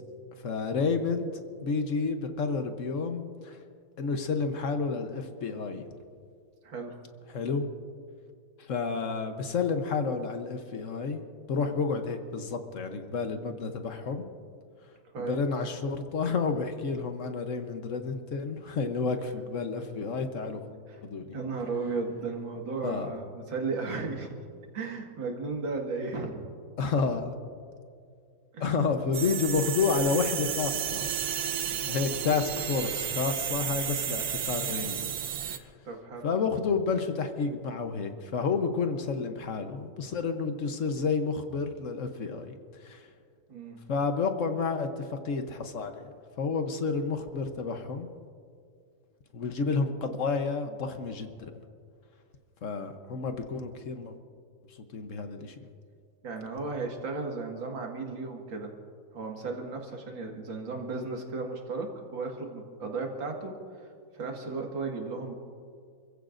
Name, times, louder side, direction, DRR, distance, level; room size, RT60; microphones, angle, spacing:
voice 1, 0.4-1.3 1.6-3.6 4.0-5.8 7.3-7.7 8.7-11.2 11.5-14.2 15.2-20.6 21.0-21.3 22.8-23.1 26.8-27.4 28.6-31.1 31.8-35.1 35.5-35.7 36.2-42.5 42.8-43.0 43.9-48.1 49.3-51.5 52.6-54.2 54.9-55.5, left 4 dB, 50° left, 7 dB, 1.1 m, -30 dB
voice 2, 6.6-7.0 15.1-15.4 20.9-21.0 21.3-24.4 24.7-26.4 28.5-28.7 35.8-36.3 43.5-43.9 56.2-58.7 59.1-65.3, right 4 dB, 80° right, 1 dB, 2.6 m, -35 dB
sound 1, 29.1-35.6, right 9 dB, 65° right, 1.1 m, -32 dB
28.5 x 15.5 x 2.6 m, 2.3 s
omnidirectional pair, 2.1 m